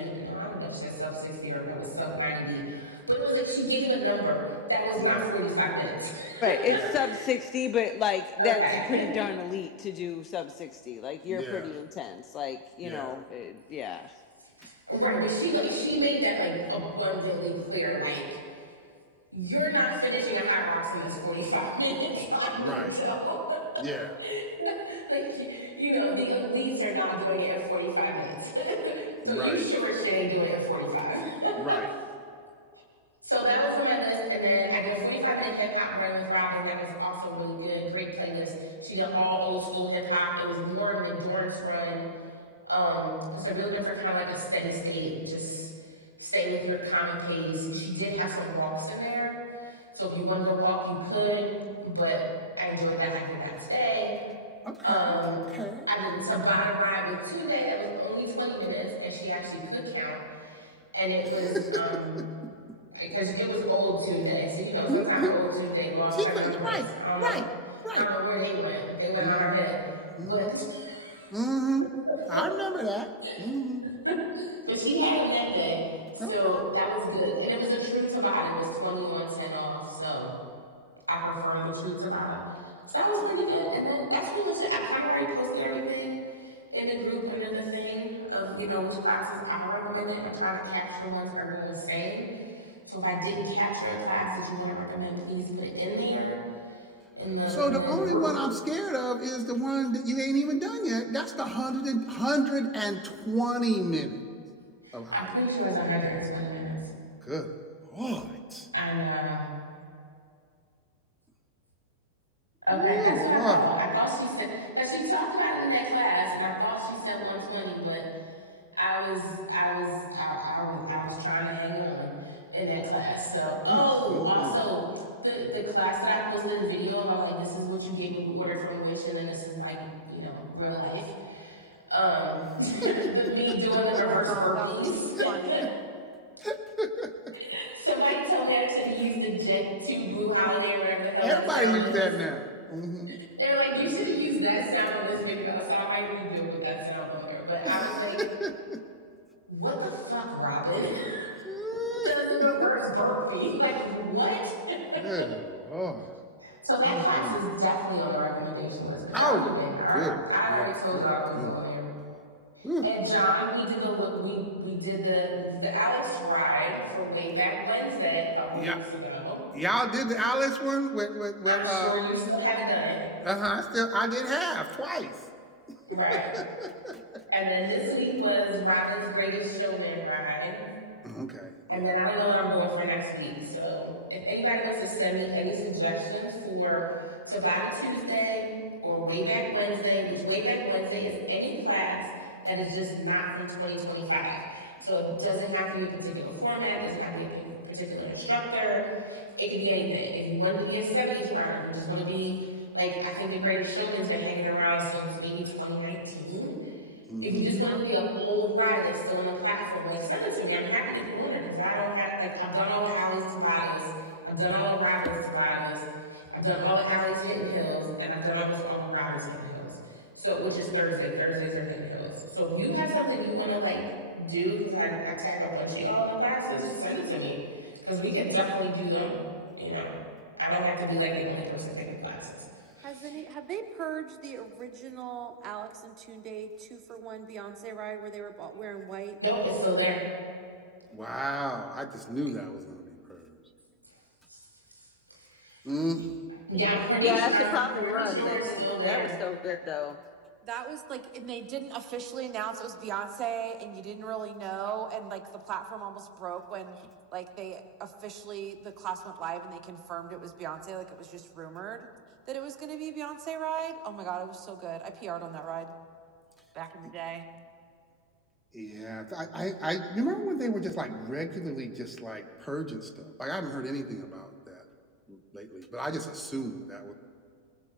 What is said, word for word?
I don't know if she said sub sixty or if it was sub ninety, but it was like she gave a number that was not forty-five minutes. Right, it's sub sixty, but like that's okay. Pretty darn elite to do sub sixty. Like you're yeah. pretty intense. Like you yeah. know, it, yeah. Right, but she like she made that like abundantly clear. Like you're not finishing a high rocks in this forty-five minutes. Right. So. Yeah. Like you know, the elites are not doing it in forty-five minutes. So right. you sure she ain't doing it in forty-five. Right. So that was on my list, and then I did a forty-five minute hip hop run with Robin. That was also really good, great playlist. She did all old school hip hop. It was more of an endurance run. Um, so really good for kind of like a steady state, just stay with your common pace. She did have some walks in there, so if you wanted to walk, you could. But I enjoyed that. I did that today. Okay. Um, okay. I did some bottom ride with Tunde. That was only twenty minutes, and she actually could count. And it was. Um, Because it was old Tunde, so you know, sometimes old Tunde lost her numbers. Right, I don't right, know, right. I don't know where they went. They went on her head. But mm-hmm. I remember that. Mm-hmm. But she had it that day, so okay. that was good. And it was a true Tabata. It was twenty-one cent off, so I prefer the true Tabata. So that was pretty good. And then that's pretty much it. I kind of already posted everything in the group under the thing of, you know, which classes I recommended. I'm trying to capture ones everyone was saying. So if I didn't capture a class that you want to recommend, please put it in there. In the, so the in only the one I'm scared of is the one that you ain't even done yet. That's the one hundred twenty minutes. Of I'm pretty sure it's one hundred twenty minutes. Good Lord. And, uh, okay, Good that's what Lord. I thought. I thought she said, because she talked about it in that class, and I thought she said one twenty, but I was, I was, I, I was, I was trying to hang on in that class. So, oh, also the, the class that I posted in the video about like this is what you get when you order from Wish, and then this is like, you know, real life. Um, me doing the reverse burpees. Somebody told me I should have used the Jet two Blue Holiday or whatever the hell. Everybody uses that now. Mm-hmm. They're like, you should have used that sound on this video, so I might need to do it with that sound on there. But I was like, what the fuck, Robin? Does the reverse burpee? Like, what? Good. Oh. So that class is definitely on the recommendation list. Oh, I, I already told y'all it was on there. And John, we did the we we did the the Alex ride for way back Wednesday a couple yeah. weeks ago. Y'all did the Alex one with with, with I'm uh, sure you still haven't done it. Uh huh. Still, I did half twice. Right. And then this week was Robin's Greatest Showman ride. Okay. And then I don't know what I'm doing for next week. So if anybody wants to send me any suggestions for Tabata Tuesday or Wayback Wednesday, which Wayback Wednesday is any class that is just not from twenty twenty-five. So it doesn't have to be a particular format, it doesn't have to be a particular instructor. It can be anything. If you want to be a seventies rider, you just want to be like, I think the Greatest Showman's been hanging around since maybe twenty nineteen. If you just want to be an old rider that's still on the platform, like send it to me. I'm happy to do it because I don't have, like, I've done all the Alley's Tabatas, I've done all the Robin's Tabatas, I've done all the Alley's Hidden Hills, and I've done almost all the Robin's Hidden Hills. So, which is Thursday. Thursdays are Hidden Hills. So if you have something you want to, like, do, because I, I tag a bunch of y'all in the classes, just send it to me. Because we can definitely do them, you know. I don't have to be, like, the only person taking classes. Has any, have they purged the original Alex and Tunde two for one Beyonce ride where they were wearing white? Nope, it's still there. Wow, I just knew that was going to be purged. Mm. Yeah, I'm pretty yeah, sure, that's probably right. Sure it's still there. That was so good though. That was like, and they didn't officially announce it was Beyonce, and you didn't really know, and like the platform almost broke when like they officially, the class went live and they confirmed it was Beyonce, like it was just rumored that it was going to be a Beyonce ride. Oh my God, it was so good. I P R'd on that ride back in the day. Yeah, I, I, I remember when they were just like regularly just like purging stuff. Like I haven't heard anything about that lately, but I just assumed that would,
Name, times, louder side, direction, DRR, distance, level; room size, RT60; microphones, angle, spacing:
voice 1, 0.0-7.1 8.4-9.1 14.6-18.4 19.3-23.6 24.2-31.8 33.2-42.1 42.6-45.7 46.2-51.5 51.8-52.2 52.6-54.3 54.8-55.4 55.9-60.2 60.5-60.7 60.9-62.1 62.9-67.3 67.9-70.6 72.1-72.4 73.2-73.5 74.0-76.0 76.3-80.3 81.1-82.5 82.9-96.4 97.2-98.3 104.8-106.7 108.7-109.4 112.7-118.0 118.8-124.8 125.2-129.8 130.1-135.6 137.4-142.1 143.1-148.2 149.5-151.3 151.9-155.3 156.4-161.9 162.8-169.4 171.4-173.1 175.9-176.3 177.3-180.7 181.7-188.5 188.8-206.7 207.2-215.8 216.1-219.7 220.1-223.8 224.2-229.2 229.6-230.0 230.4-232.4 232.8-232.9 239.2-240.1 246.5-249.1, right 1 dB, 85° right, -1 dB, 3.0 m, -28 dB
voice 2, 5.0-5.3 6.7-6.9 11.3-11.7 12.8-13.2 22.5-22.9 23.8-24.1 29.2-29.7 31.6-31.9 54.6-55.2 55.5-55.9 61.3-62.5 64.9-65.3 66.2-66.9 67.2-67.5 67.8-68.1 69.2-69.6 70.2-70.5 71.3-71.9 72.3-73.1 73.4-73.9 76.2-76.7 83.2-83.4 97.5-104.2 104.9-105.4 107.2-107.5 107.9-108.7 112.7-113.6 123.7-124.6 132.8-133.6 133.9-134.0 135.2-135.3 135.6-135.7 136.4-137.4 141.2-143.2 143.7-144.2 147.6-148.8 151.4-152.7 155.0-156.1 156.8-157.3 159.1-159.5 159.9-160.2 160.5-160.7 160.9-161.5 162.6-162.9 168.5-168.8 169.5-171.9 173.2-175.2 175.7-177.2 178.1-178.3 181.0-182.0 207.1-207.6 240.9-243.4 245.7-246.1 268.5-274.6 275.1-276.9, right 1 dB, ahead, 4 dB, 1.3 m, -32 dB
voice 3, 6.4-8.6 8.9-14.2 247.0-250.0, left 9 dB, 30° left, 10 dB, 0.5 m, -31 dB
voice 4, 133.9-134.9 135.2-135.8 207.6-207.8 232.8-239.2 246.5-246.7 247.0-247.1 247.6-247.7 250.4-256.8 257.1-261.9 262.3-265.7 266.5-267.3, right 9 dB, 35° right, 6 dB, 1.2 m, -38 dB
27.5 x 20.5 x 2.4 m, 2.3 s
figure-of-eight pair, 90°, 0 cm